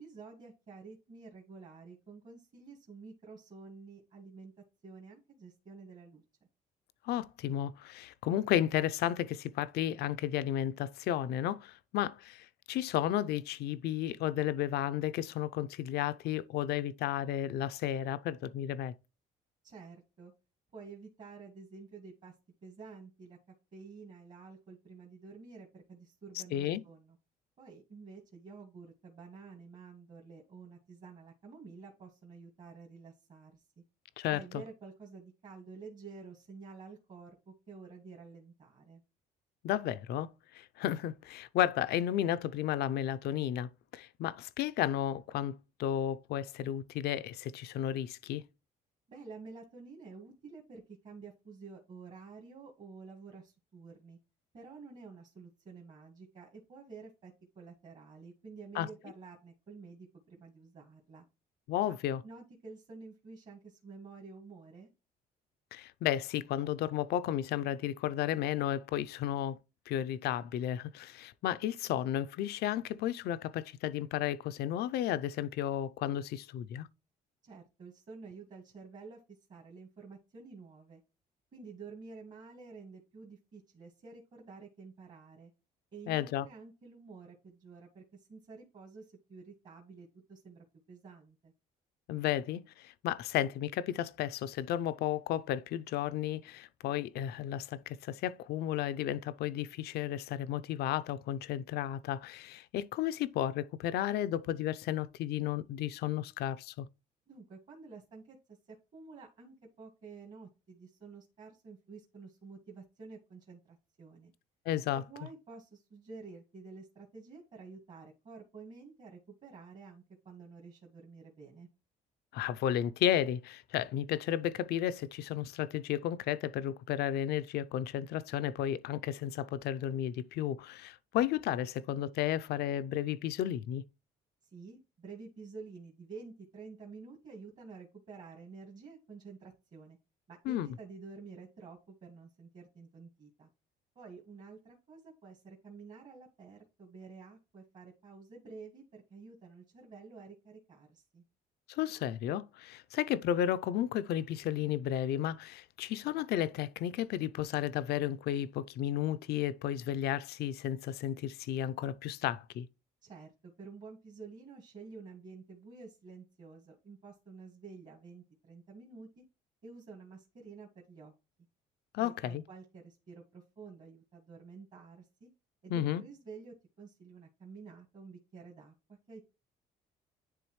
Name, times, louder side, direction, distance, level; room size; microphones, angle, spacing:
voice 1, 0.0-4.5 4.8-6.2 19.6-20.3 20.7-22.3 22.6-23.4 23.7-27.2 27.6-33.6 34.3-39.0 49.1-54.2 54.5-61.2 61.9-62.0 62.2-64.9 77.4-81.0 81.5-85.5 85.9-91.5 107.3-114.3 114.9-121.7 134.4-140.0 140.3-143.5 144.0-151.2 163.0-169.2 169.6-171.1 172.0-175.3 175.6-179.2, right 4 dB, 45° right, 1.8 m, -50 dB
voice 2, 7.0-18.9 26.5-26.8 34.2-34.4 39.6-48.4 58.7-58.9 61.7-62.2 65.7-69.6 69.9-76.9 86.1-86.5 92.1-106.9 114.7-115.0 122.3-133.8 140.5-140.7 151.7-162.7 171.9-172.4 175.7-176.0, left 11 dB, 70° left, 0.5 m, -33 dB
10.0 x 3.5 x 3.1 m
cardioid pair, 110°, 17 cm